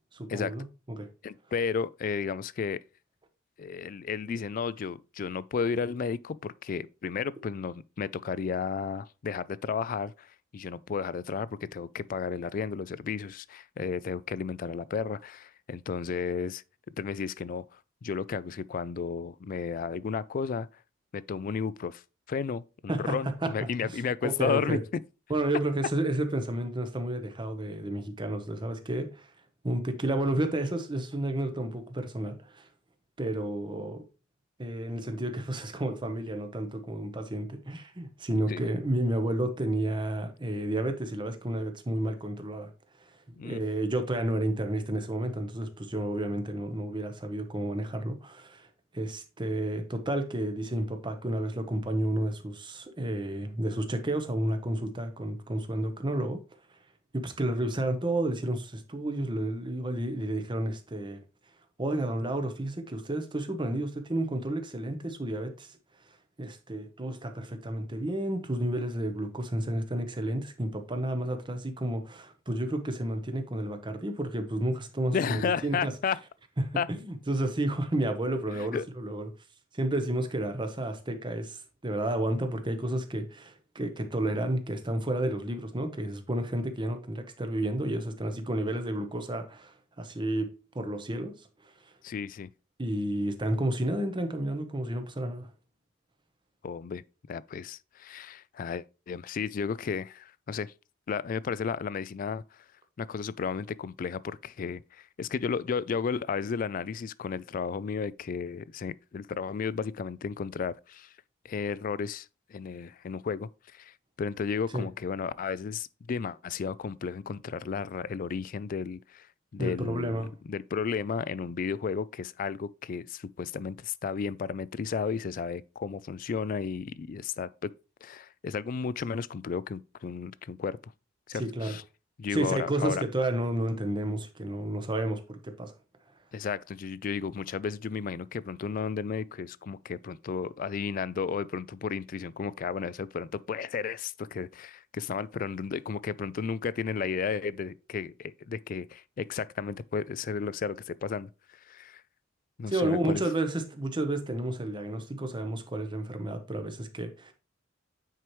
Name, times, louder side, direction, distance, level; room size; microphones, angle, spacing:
voice 1, 0.1-1.1 4.3-4.4 22.9-23.9 24.2-24.8 25.3-29.3 29.6-32.7 33.2-34.0 34.6-42.7 43.3-48.7 48.9-56.4 57.1-61.2 61.8-65.8 66.4-75.9 76.9-79.3 79.7-91.4 92.8-95.5 114.7-114.8 119.6-120.3 131.3-131.8 132.3-135.7 152.7-157.3, right 1 dB, 25° right, 0.9 m, -31 dB
voice 2, 1.2-2.8 3.6-16.6 17.0-20.7 21.1-22.0 22.3-24.8 38.5-38.6 43.4-43.6 75.1-76.2 76.8-76.9 78.5-78.9 92.0-92.5 96.6-97.0 97.3-100.7 101.1-102.6 103.0-111.1 111.4-119.3 119.5-127.7 128.0-130.9 131.3-131.8 132.2-133.0 136.3-151.3 151.7-152.0 152.6-153.2, left 6 dB, 45° left, 0.3 m, -33 dB
9.2 x 4.6 x 3.1 m
head